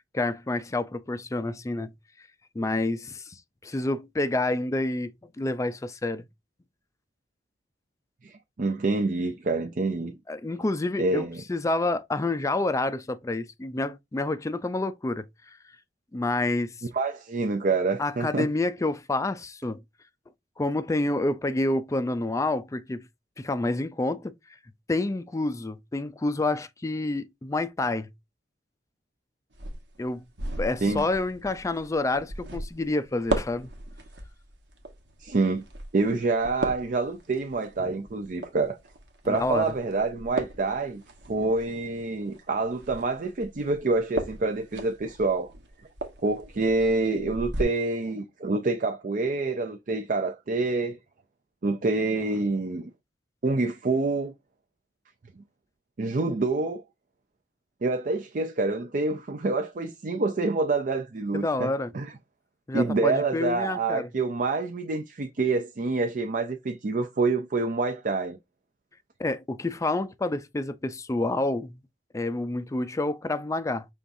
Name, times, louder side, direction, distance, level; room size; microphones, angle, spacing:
voice 1, 0.1-1.9 2.6-6.2 10.3-15.6 16.1-16.8 18.0-19.8 20.6-23.1 23.4-24.3 24.9-28.1 30.0-30.2 30.6-33.7 37.8-37.9 39.2-39.7 61.3-61.9 62.7-64.1 69.2-71.8 72.1-73.9, left 2 dB, 20° left, 0.4 m, -28 dB
voice 2, 8.2-10.2 11.0-11.4 16.9-18.5 30.8-31.0 35.2-35.6 35.9-38.8 39.3-45.5 46.2-51.0 51.6-52.9 53.4-54.3 56.0-56.8 57.8-62.1 62.7-68.4, right 3 dB, 50° right, 0.5 m, -27 dB
sound 1, 29.5-47.6, right 2 dB, 80° right, 1.2 m, -37 dB
5.5 x 3.5 x 2.6 m
head